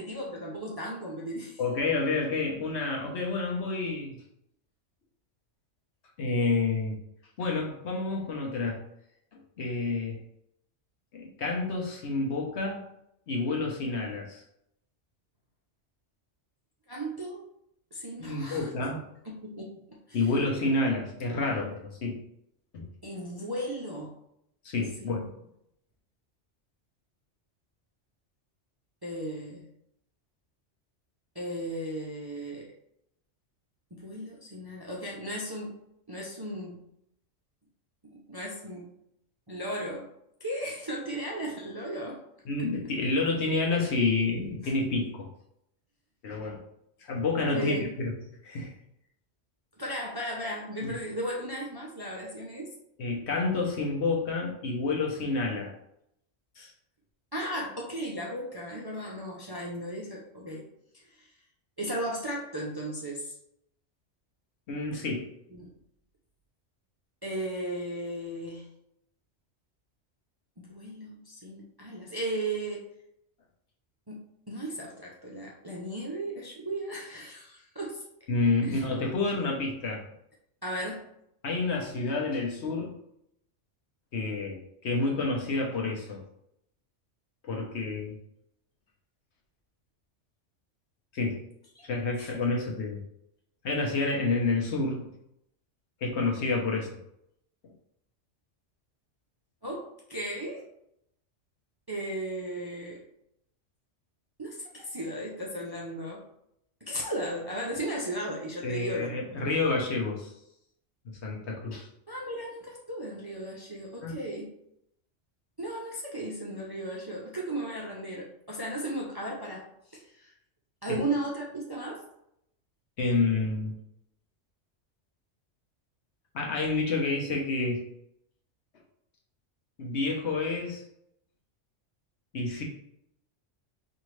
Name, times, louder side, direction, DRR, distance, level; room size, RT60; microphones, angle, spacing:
voice 1, 0.0-1.6 16.9-17.4 17.9-18.7 19.2-20.2 21.4-21.7 23.0-24.1 25.0-25.3 29.0-29.6 31.3-32.7 33.9-35.8 36.1-36.9 38.0-38.9 39.5-40.1 40.4-42.2 47.5-47.8 49.8-52.7 57.3-60.7 60.9-61.3 61.8-63.3 65.5-65.7 67.2-68.7 70.6-72.8 74.1-74.2 74.5-78.0 78.6-78.8 80.6-81.1 91.7-91.9 92.2-92.3 99.6-100.6 101.9-103.0 104.4-106.2 106.8-109.2 112.1-114.5 115.6-120.3 120.8-122.0, right 1 dB, 30° right, -3 dB, 0.4 m, -36 dB
voice 2, 1.6-4.2 6.2-7.0 7.4-8.8 9.6-10.2 11.1-12.8 13.3-14.4 18.2-19.0 20.1-22.2 22.7-22.9 24.6-25.3 42.5-45.3 46.2-46.6 47.0-48.2 48.4-48.7 50.8-51.0 53.0-55.7 56.6-56.7 64.7-65.3 78.3-80.0 81.4-82.9 84.1-86.2 87.4-88.1 91.1-91.4 91.8-93.0 93.6-95.1 96.0-96.9 108.6-110.3 111.0-111.9 114.0-114.2 123.0-123.7 126.3-127.9 129.8-130.8 132.3-132.6, left 3 dB, 65° left, 0 dB, 1.1 m, -29 dB
4.7 x 2.6 x 3.1 m, 0.76 s
omnidirectional pair, 1.2 m